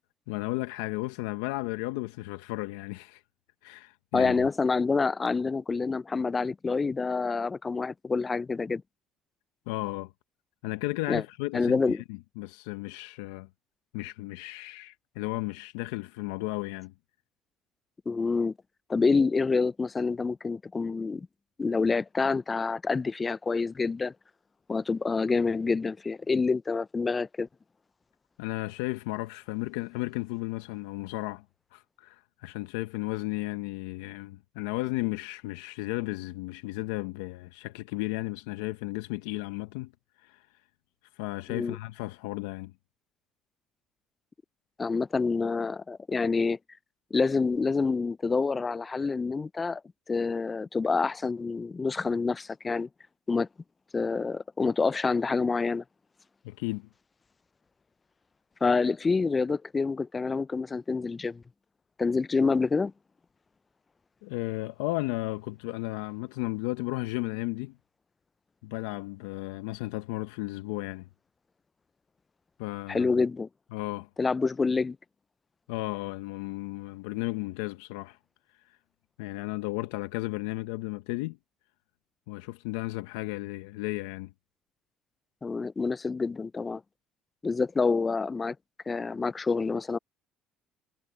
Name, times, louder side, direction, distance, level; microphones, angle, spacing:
voice 1, 0.3-3.2 3.6-4.5 9.7-10.1 10.6-13.5 13.9-16.9 28.4-31.4 31.7-39.9 40.2-40.6 41.1-42.7 56.4-56.9 64.2-67.8 68.6-71.1 72.6-73.2 73.7-74.1 75.7-78.2 78.5-78.8 79.2-81.4 82.3-84.3, left 20 dB, 85° left, 0.8 m, -34 dB
voice 2, 4.1-8.8 11.1-11.2 11.5-12.0 18.1-18.5 18.9-21.3 21.6-24.1 24.7-27.5 41.5-41.8 44.8-46.6 47.1-49.8 50.1-52.9 53.3-53.5 53.9-55.8 58.6-61.4 62.0-62.9 72.9-73.5 74.2-75.0 85.4-86.8 87.4-88.6 88.9-90.0, left 4 dB, 30° left, 0.5 m, -27 dB
supercardioid pair, 70°, 0 cm